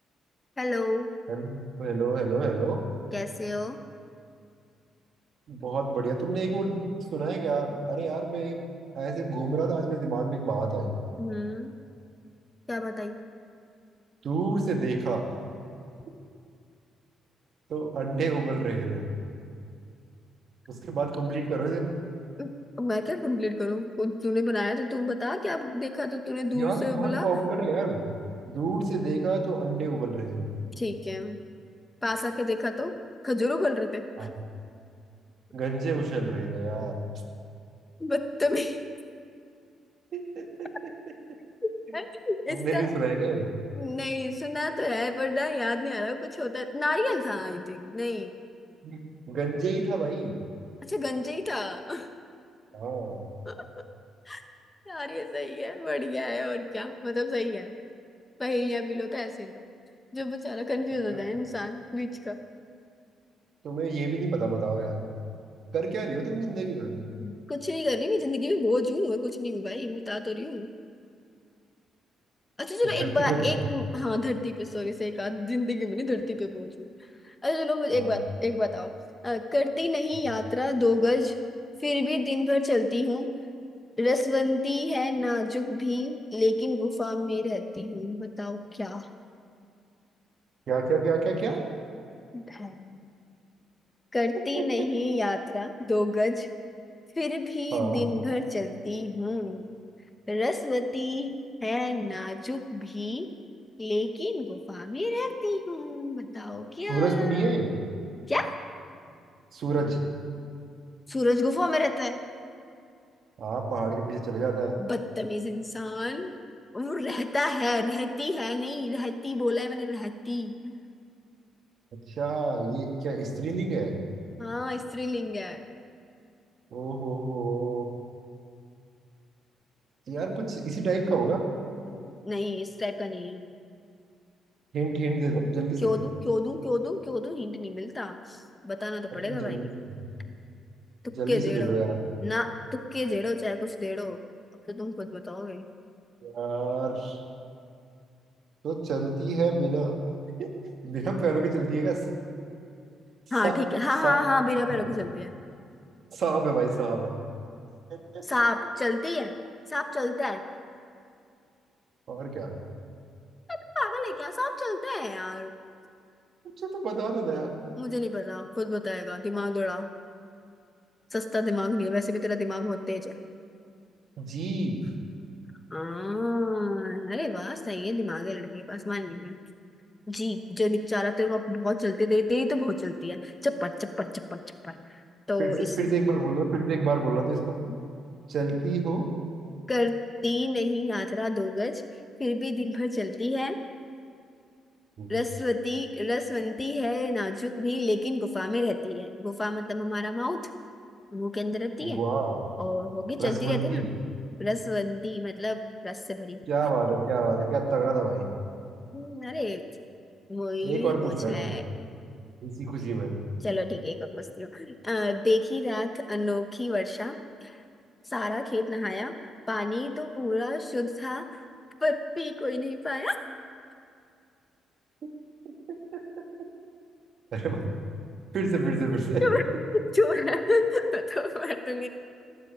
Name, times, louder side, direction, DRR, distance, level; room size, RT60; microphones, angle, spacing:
voice 1, 0.6-1.1 3.1-3.8 11.2-11.7 12.7-13.2 22.4-22.5 22.8-27.3 30.8-31.4 32.0-32.9 33.2-34.3 38.0-38.8 41.6-42.9 43.7-48.3 50.9-52.1 53.4-53.7 54.3-54.4 54.9-57.8 58.4-59.6 60.1-62.4 67.2-70.7 72.6-76.9 77.3-78.9 79.2-81.3 81.8-83.3 84.0-89.1 92.3-93.0 94.1-96.5 97.2-99.6 100.3-103.3 103.8-107.6 108.3-108.5 111.1-112.2 114.8-116.3 116.7-120.8 124.4-125.6 131.9-133.4 135.8-138.4 138.6-139.7 141.0-141.7 142.2-144.2 144.7-145.7 153.3-155.3 158.2-159.3 159.7-160.4 163.5-165.5 167.8-169.9 171.1-173.2 175.7-179.4 180.1-185.0 185.3-185.9 189.7-191.8 192.2-193.6 195.1-200.4 201.1-202.0 202.6-203.9 204.4-206.4 208.9-209.6 210.3-211.6 213.4-217.2 217.4-217.5 218.1-219.1 219.5-221.4 221.8-223.1 229.2-229.5 229.7-231.9, left 2 dB, 20° left, 7 dB, 1.0 m, -29 dB
voice 2, 1.3-2.8 5.5-6.8 7.1-8.6 8.9-11.0 14.2-15.3 17.7-19.1 20.7-21.9 26.5-28.0 28.5-30.5 34.2-34.3 35.5-37.0 40.1-40.9 42.5-43.5 48.8-50.4 52.7-53.2 63.6-65.0 65.7-67.0 73.0-73.4 77.9-78.1 90.7-91.6 94.6-94.9 97.7-98.0 106.9-107.7 109.5-110.0 113.4-114.8 121.9-123.9 126.7-127.9 130.1-131.5 134.7-135.9 139.1-140.0 141.1-142.0 146.2-147.2 148.6-150.0 150.4-150.5 150.8-152.0 153.4-153.6 154.0-154.1 156.1-157.1 158.1-158.2 162.1-162.5 166.6-167.6 174.2-174.8 185.4-187.6 188.3-189.1 195.0-195.1 201.8-202.4 203.2-203.9 206.5-208.3 210.6-211.5 212.4-213.2 225.0-225.1 225.4-226.0 227.3-227.7 228.3-229.2, right 4 dB, 60° right, 2 dB, 2.2 m, -28 dB
18.0 x 7.5 x 8.7 m, 2.4 s
cardioid pair, 90°, 0 cm